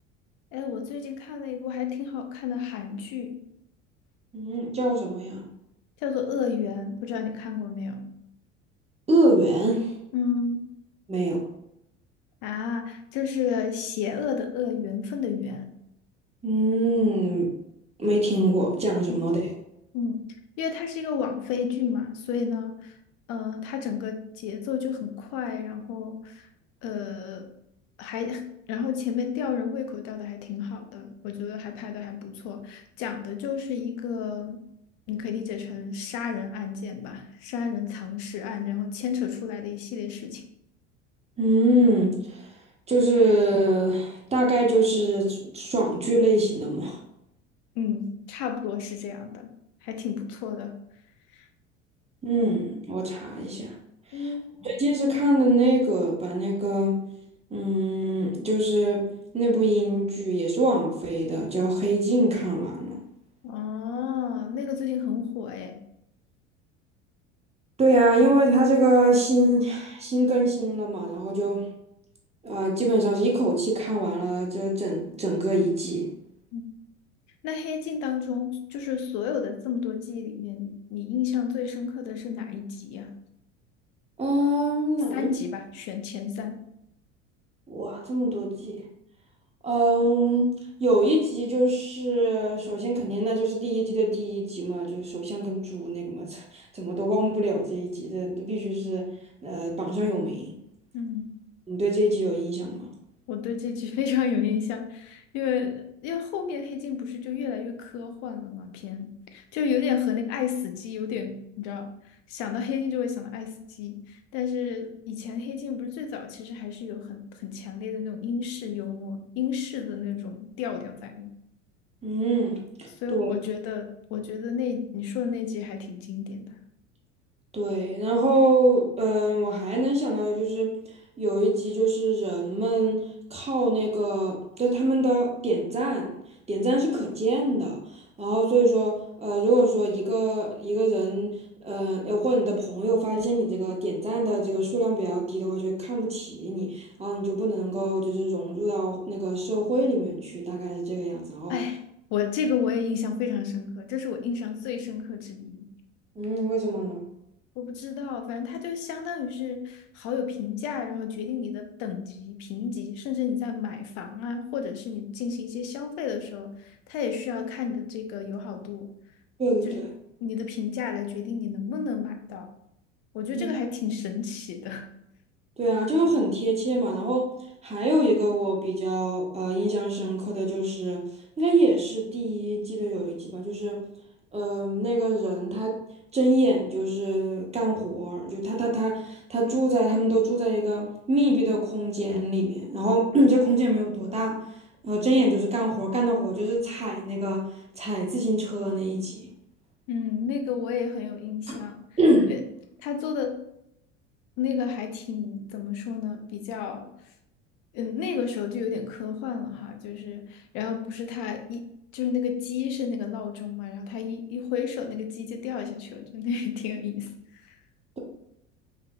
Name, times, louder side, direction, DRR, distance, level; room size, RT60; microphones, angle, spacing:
voice 1, 0.5-3.4 6.0-8.2 10.1-10.6 12.4-15.7 19.1-19.2 19.9-20.2 20.6-22.9 23.3-26.5 26.8-27.5 28.0-34.6 35.1-40.4 47.8-49.5 49.8-50.8 51.3-51.5 54.1-54.5 63.4-65.8 76.5-76.6 77.4-83.2 85.1-86.6 100.9-101.4 103.3-111.9 112.3-121.3 123.0-126.5 151.5-151.8 152.1-155.7 157.6-168.9 169.6-169.8 170.2-172.5 173.1-174.9 199.9-201.8 202.3-202.4 202.8-203.4 204.4-206.9 207.7-217.1 217.4-217.6, left 7 dB, 50° left, 6 dB, 0.7 m, -31 dB
voice 2, 4.3-5.4 9.1-9.9 11.1-11.4 16.4-17.5 18.0-19.4 41.4-42.4 42.9-47.0 52.2-53.7 54.1-54.2 54.6-57.0 57.5-63.0 67.8-71.6 72.4-76.1 84.2-85.4 87.7-88.8 89.6-99.0 99.4-100.5 101.7-102.9 122.0-123.3 127.5-130.7 131.2-133.0 133.3-136.1 136.5-137.8 138.2-141.4 141.6-151.5 156.2-157.0 169.4-169.9 173.3-173.5 175.6-177.3 177.6-181.0 181.4-183.8 184.3-185.8 186.1-194.4 194.8-197.4 197.8-199.2 201.5-201.6 202.0-202.3, right 1 dB, 15° right, 0 dB, 1.2 m, -24 dB
5.5 x 3.5 x 2.3 m, 0.79 s
hypercardioid pair, 75°, 37 cm